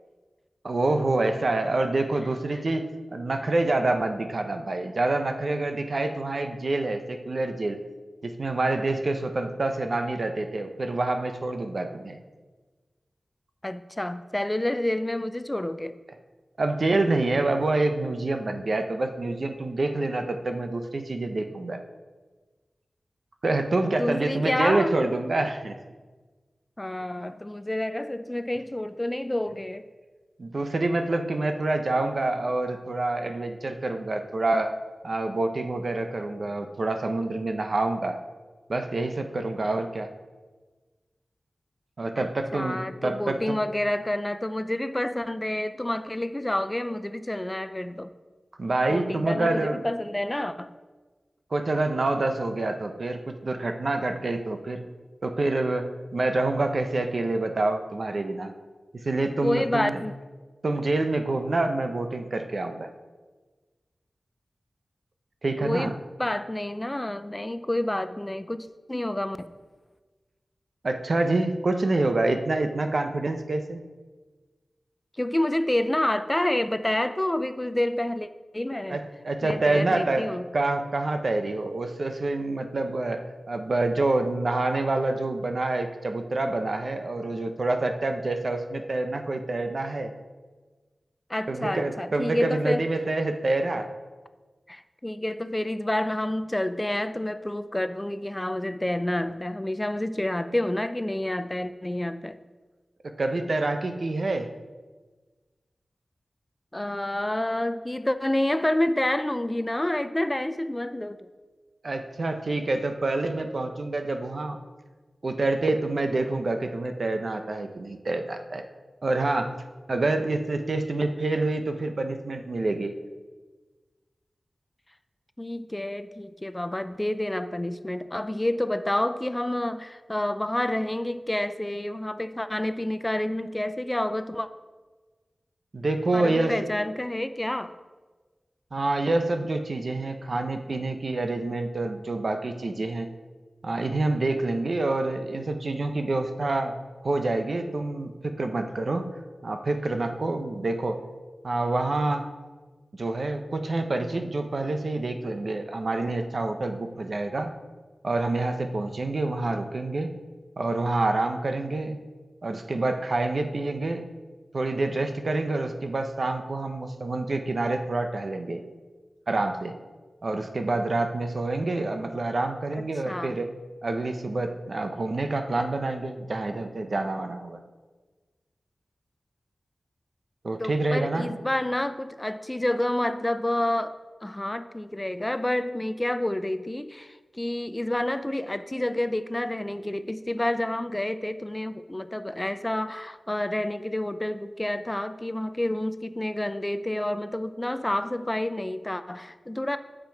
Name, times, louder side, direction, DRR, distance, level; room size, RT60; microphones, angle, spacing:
voice 1, 0.6-7.8 8.2-12.2 16.6-21.8 23.4-25.8 30.4-34.7 35.0-38.2 38.7-40.1 42.0-43.6 48.6-49.8 51.5-54.8 55.2-58.5 58.9-60.0 60.6-62.9 65.4-65.9 70.8-73.8 78.9-80.3 80.5-90.1 91.5-93.9 103.2-104.5 111.8-114.6 115.2-118.6 119.0-119.5 119.9-122.9 135.7-136.6 138.7-143.1 143.6-146.7 147.0-149.1 149.4-151.0 151.4-152.3 153.0-157.5 158.0-160.1 160.6-162.0 162.4-164.1 164.5-168.6 169.3-169.8 170.2-173.5 173.8-177.6 180.4-181.3, right 2 dB, 60° right, 6 dB, 0.8 m, -27 dB
voice 2, 13.6-16.0 23.8-25.0 26.8-29.9 42.2-42.3 42.5-48.1 48.9-50.7 59.4-60.1 65.6-65.9 66.2-69.4 75.2-79.0 79.4-80.5 91.3-92.9 94.7-102.4 106.7-111.3 125.4-134.5 136.1-137.7 172.8-173.4 180.6-199.8, left 1 dB, 20° left, 11 dB, 0.4 m, -29 dB
7.5 x 7.5 x 4.6 m, 1.3 s
wide cardioid pair, 80°, 0 cm